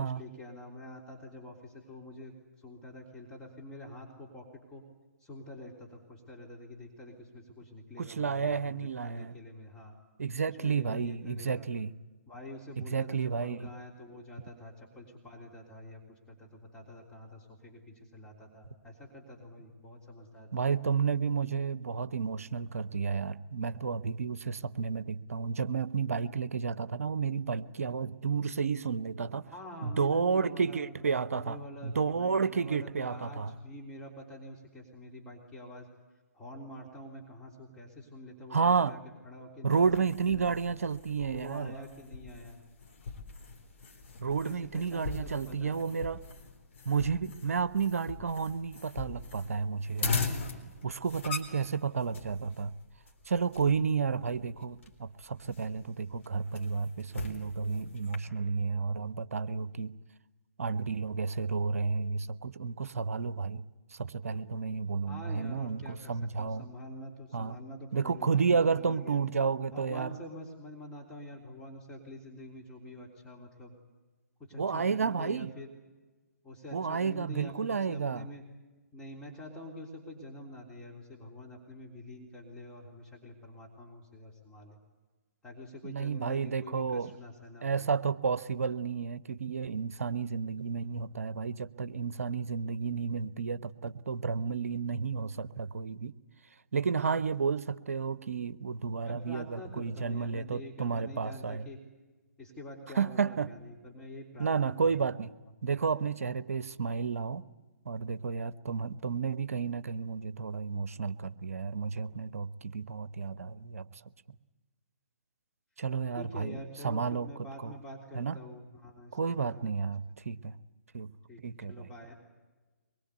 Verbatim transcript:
कुछ हाँ। लेके आना। मैं आता था जब ऑफ़िस से तो वो मुझे सूँघता था, खेलता था, फिर मेरे हाथ को, पॉकेट को सूँघता रहता था, खोजता रहता था कि देखता था कि उसमें से कुछ निकलेगा कुछ लाया माँगेगा है, मुझसे नहीं लाया खाने है। के लिए। मैं हाँ, कुछ एग्ज़ैक्टली मिलेगा, भाई, ये करेगा। एग्ज़ैक्टली, भाई उसे बोलता था एग्ज़ैक्टली चप्पल भाई। कहाँ है, तो वो जाता था, चप्पल छुपा देता था या कुछ करता तो बताता था कहाँ था, सोफ़े के पीछे से लाता था। ऐसा करता था भाई, बहुत समझदार था। भाई तुमने भी मुझे बहुत इमोशनल कर दिया यार। मैं तो अभी भी उसे सपने में देखता हूँ, जब मैं अपनी बाइक लेके जाता था ना, वो मेरी बाइक की आवाज़ दूर से ही सुन लेता था। हाँ, वो दौड़ के वाला गेट पे आता था, वो वाला दौड़ के वो वाला गेट पे आता था। आज भी मेरा पता नहीं उसे कैसे मेरी बाइक की आवाज़, हॉर्न मारता हूँ मैं कहाँ से, वो कैसे सुन लेता है, वो रोड पे हाँ, आके खड़ा होके रोड में इतनी गाड़ियां चलती हैं वो यार। आया कि नहीं आया, रोड में कैसे इतनी पहचान गाड़ियां लेता चलती पता है, वो नहीं। मेरा, मुझे भी, मैं अपनी गाड़ी का हॉर्न नहीं पता लग पाता है मुझे यार। उसको पता नहीं कैसे पता लग जाता था। चलो कोई नहीं यार भाई, देखो अब सबसे पहले तो देखो घर परिवार पे सभी लोग अभी इमोशनली हैं, और आप बता रहे हो कि आंटी लोग ऐसे रो रहे हैं, ये सब कुछ उनको संभालो भाई। सबसे पहले तो मैं ये बोलूँगा, हाँ है ना, यार, क्या उनको कर सकता हूँ, समझाओ। संभालना तो हाँ, संभालना तो देखो पड़ेगा, खुद ही भगवान अगर से तुम आगे। टूट जाओगे तो भगवान यार, से बस मैं मनाता हूँ यार, भगवान उसे अगली जिंदगी में जो भी हो अच्छा, मतलब कुछ वो अच्छा आएगा ढूंढ दे, भाई, या फिर उसे वो अच्छा आएगा, ढूंढ दे, या फिर बिल्कुल उसे आएगा। अपने में। नहीं, मैं चाहता हूँ कि उसे कोई जन्म ना दे यार, उसे भगवान अपने में विलीन कर ले और हमेशा के लिए परमात्मा में उसे संभाले, ताकि उसे कोई नहीं जन्म ना भाई दे, कोई देखो, भी कष्ट ना सहना पड़े। ऐसा तो पॉसिबल नहीं है, क्योंकि ये इंसानी ज़िंदगी में ही होता है भाई। जब तक इंसानी ज़िंदगी नहीं मिलती है तब तक तो ब्रह्मलीन नहीं हो सकता कोई भी। लेकिन हाँ, ये बोल सकते हो कि वो मैं दोबारा भी अगर प्रार्थना कोई करता हूँ जन्म यार, ले मैं तो देखा मैं तुम्हारे नहीं पास जानता आए। कि इसके बाद क्या होगा क्या नहीं, पर मैं यही ना ना, प्रार्थना कोई करता हूँ बात नहीं। भगवान से। देखो अपने चेहरे पे स्माइल लाओ। और देखो यार, तुम तुमने भी कहीं ना कहीं मुझे थोड़ा इमोशनल कर दिया यार, मुझे अपने डॉग की भी बहुत याद आ रही है अब सच में। चलो यार ठीक है भाई, यार, चलो फिर संभालो मैं खुद बाद को, में बात है ना। करता हूँ हाँ कोई इसके बारे बात में नहीं यार, तुमसे। ठीक है। ठीक ठीक, ठीक है चलो भाई। बाय।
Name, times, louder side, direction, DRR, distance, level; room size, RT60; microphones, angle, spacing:
voice 1, 0.0-4.8 5.2-9.9 10.5-11.7 12.3-13.1 13.4-20.5 29.5-35.9 36.3-39.0 39.2-39.8 40.1-40.7 41.3-42.6 44.4-45.9 65.1-69.2 69.7-73.8 74.4-75.7 76.4-78.4 78.9-84.8 85.4-87.9 99.0-101.8 102.4-105.0 105.7-106.2 116.1-119.9 121.3-121.4 121.7-122.1, left 1 dB, 10° left, -3 dB, 3.5 m, -46 dB
voice 2, 8.0-9.3 10.2-11.9 12.8-13.7 20.5-29.5 29.8-33.5 38.5-39.0 39.6-41.7 44.2-46.2 46.8-50.3 50.8-52.8 53.3-59.9 60.6-63.6 63.9-66.7 67.3-67.6 67.9-70.1 74.6-75.5 76.7-78.3 85.8-87.1 87.6-96.1 96.7-101.6 102.9-103.5 104.4-105.3 105.6-107.5 107.8-114.0 115.8-117.3 117.6-117.7 118.1-118.4 119.1-120.5 120.9-121.1 121.4-121.9, right 5 dB, 60° right, 16 dB, 0.9 m, -31 dB
sound 1, 39.7-58.2, left 4 dB, 50° left, 3.9 m, -41 dB
23.5 x 22.0 x 8.3 m, 1.3 s
figure-of-eight pair, 130°, 9 cm